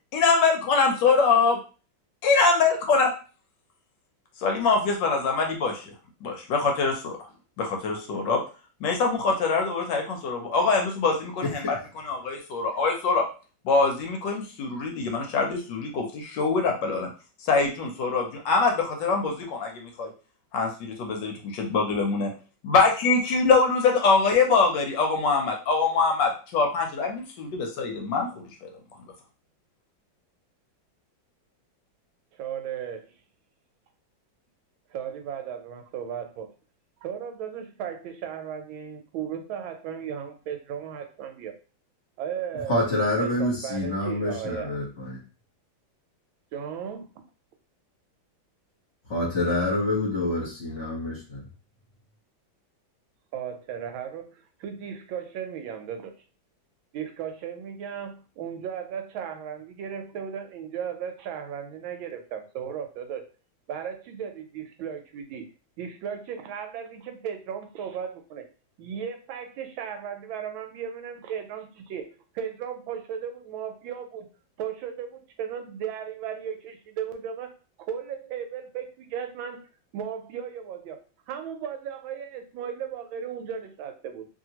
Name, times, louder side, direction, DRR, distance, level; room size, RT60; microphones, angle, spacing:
voice 1, 0.1-1.6 2.2-3.1 4.4-5.9 6.2-7.2 7.6-8.4 8.8-13.2 13.6-17.1 17.4-20.1 20.5-22.3 22.6-28.7, left 4 dB, 70° left, 2 dB, 1.2 m, -24 dB
voice 2, 32.3-33.1 34.9-36.5 37.0-41.5 42.2-42.9 43.2-44.7 46.5-47.1 53.3-56.1 56.9-63.2 63.7-65.5 65.8-68.4 68.8-74.3 74.6-77.5 77.8-84.3, right 8 dB, 85° right, 6 dB, 1.4 m, -36 dB
voice 3, 42.7-45.2 49.1-51.4, left 1 dB, 45° left, -4 dB, 1.2 m, -27 dB
2.9 x 2.8 x 2.8 m, 0.35 s
omnidirectional pair, 2.1 m